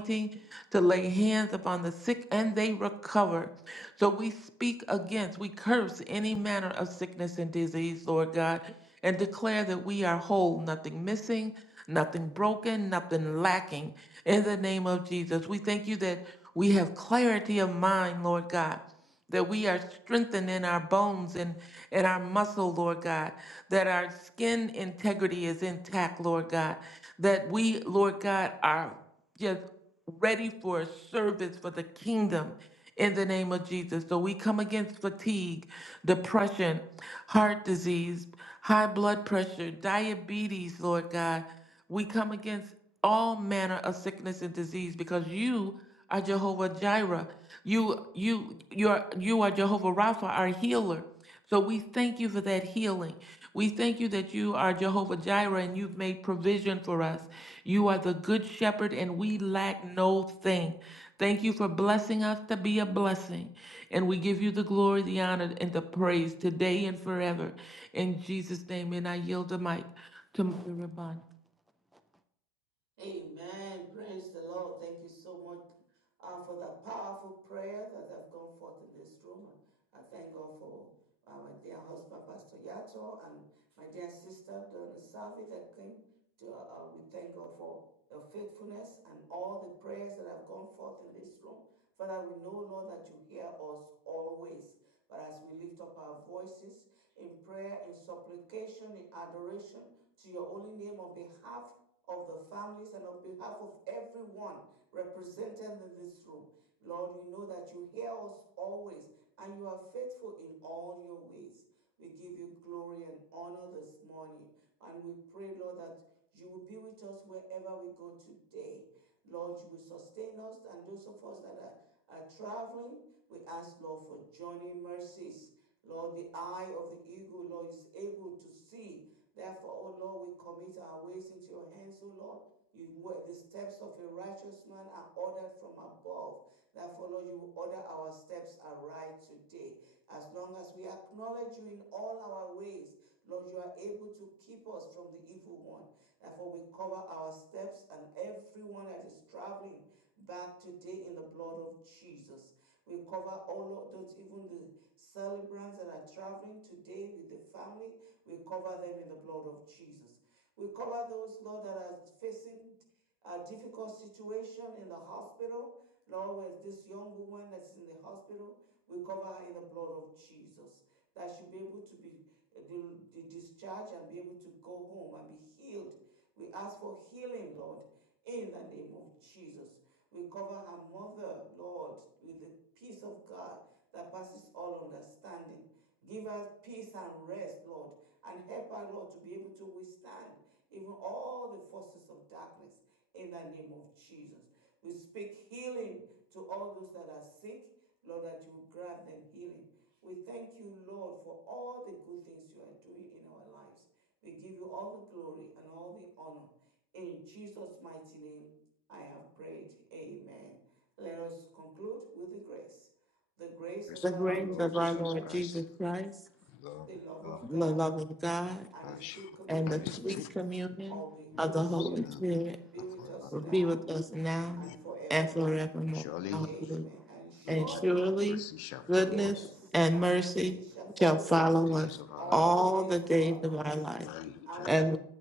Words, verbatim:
to lay hands upon the sick and they recover. So we speak against, we curse any manner of sickness and disease, Lord God, and declare that we are whole, nothing missing, nothing broken, nothing lacking. In the name of Jesus, we thank you that we have clarity of mind, Lord God, that we are strengthened in our bones and, and our muscle, Lord God, that our skin integrity is intact, Lord God, that we, Lord God, are just ready for service for the kingdom in the name of Jesus. So we come against fatigue, depression, heart disease, high blood pressure, diabetes, Lord God. We come against all manner of sickness and disease because you are Jehovah Jireh. You, you, you are, you are Jehovah Rapha, our healer. So we thank you for that healing. We thank you that you are Jehovah Jireh and you've made provision for us. You are the good shepherd and we lack no thing. Thank you for blessing us to be a blessing. And we give you the glory, the honor, and the praise today and forever. In Jesus' name, and I yield the mic to Mother Rabban. Amen. Praise the Lord. Thank you so much uh, for the powerful prayer that have gone forth in this room. I thank God for uh, my dear husband, Pastor Yato, and my dear sister, Donna Savi, that came to, uh, uh, we thank God for the faithfulness and all the prayers that have gone forth in this room. Father, we know, Lord, that you hear us always. But as we lift up our voices in prayer, in supplication, in adoration to your holy name on behalf of the families and on behalf of everyone represented in this room. Lord, we know that you hear us always and you are faithful in all your ways. We give you glory and honor this morning. And we pray, Lord, that you will be with us wherever we go today. Lord, you will sustain us and those of us that are, are traveling, we ask, Lord, for journeying mercies. Lord, the eye of the eagle, Lord, is able to see. Therefore, oh Lord, we commit our ways into your hands, oh Lord. You, the steps of a righteous man are ordered from above. Therefore, Lord, you order our steps aright today. As long as we acknowledge you in all our ways, Lord, you are able to keep us from the evil one. Therefore, we cover our steps and everyone that is traveling back today in the blood of Jesus. We cover all of those, even the celebrants that are traveling today with the family. We cover them in the blood of Jesus. We cover those, Lord, that are facing a difficult situation in the hospital. Lord, with this young woman that's in the hospital, we cover her in the blood of Jesus, that she'll be able to be the, the discharged and be able to go home and be healed. We ask for healing, Lord, in the name of Jesus. We cover her mother, Lord, with the peace of God that passes all understanding. Give her peace and rest, Lord, and help her, Lord, to be able to withstand even all the forces of darkness in the name of Jesus. We speak healing to all those that are sick, Lord, that you will grant them healing. We thank you, Lord, for all the good things you are doing in our lives. We give you all the glory and all the honor. In Jesus' mighty name, I have prayed. Amen. Let us conclude with the grace. The grace of The grace of our Lord Jesus Christ, the love of the God, love of God, and the sweet and the sweet communion of the Holy Spirit be with us will be with now us now and and forevermore. forevermore. Hallelujah. Amen. And And surely surely goodness goodness and mercy shall shall follow follow us us all the all the days days of our of our life, life, and and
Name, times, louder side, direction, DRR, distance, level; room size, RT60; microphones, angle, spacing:
voice 1, 0.0-8.7 9.0-11.5 11.9-18.8 19.3-28.9 29.4-29.6 30.1-32.5 33.0-41.4 41.9-42.6 43.0-45.7 46.1-51.0 51.3-71.2 214.0-216.1 217.5-218.7 219.5-221.0 221.4-222.6 223.3-224.6 225.1-226.1 226.3-226.8 227.5-228.4 228.9-229.3 229.7-230.5 231.0-231.9 232.3-234.1 234.7-235.0, equal, ahead, 10 dB, 0.4 m, -30 dB
voice 2, 73.0-75.6 76.2-79.5 79.9-80.9 81.3-83.4 83.8-86.0 86.4-87.8 88.1-91.6 92.0-99.9 100.2-101.7 102.1-104.6 104.9-106.4 106.8-109.1 109.4-111.6 112.0-114.5 114.8-115.9 116.3-118.8 119.2-121.7 122.1-123.0 123.3-125.5 125.8-129.0 129.3-132.4 132.7-162.7 163.2-165.7 166.1-168.5 168.9-170.8 171.2-172.2 172.5-177.9 178.2-179.8 180.1-183.6 183.9-185.6 186.0-187.9 188.2-192.7 193.1-196.0 196.3-197.6 198.0-199.6 200.0-203.8 204.2-206.5 206.9-208.5 208.9-210.6 211.0-212.9 213.4-215.5 216.8-217.8 218.7-219.9 220.9-222.1 222.7-223.8 224.6-225.6 226.4-228.1 229.1-231.5 232.2-233.9 234.5-235.0, right 4 dB, 80° right, 2 dB, 3.5 m, -45 dB
voice 3, 213.9-215.6 216.5-216.9 217.2-217.4 218.5-219.3 219.7-220.6 221.3-222.2 222.8-223.3 224.4-224.8 225.9-226.5 227.4-227.8 228.3-229.4 231.3-232.4 234.0-234.7, left 13 dB, 50° left, 12 dB, 0.6 m, -43 dB
11.0 x 8.4 x 2.8 m, 0.70 s
supercardioid pair, 140°, 13 cm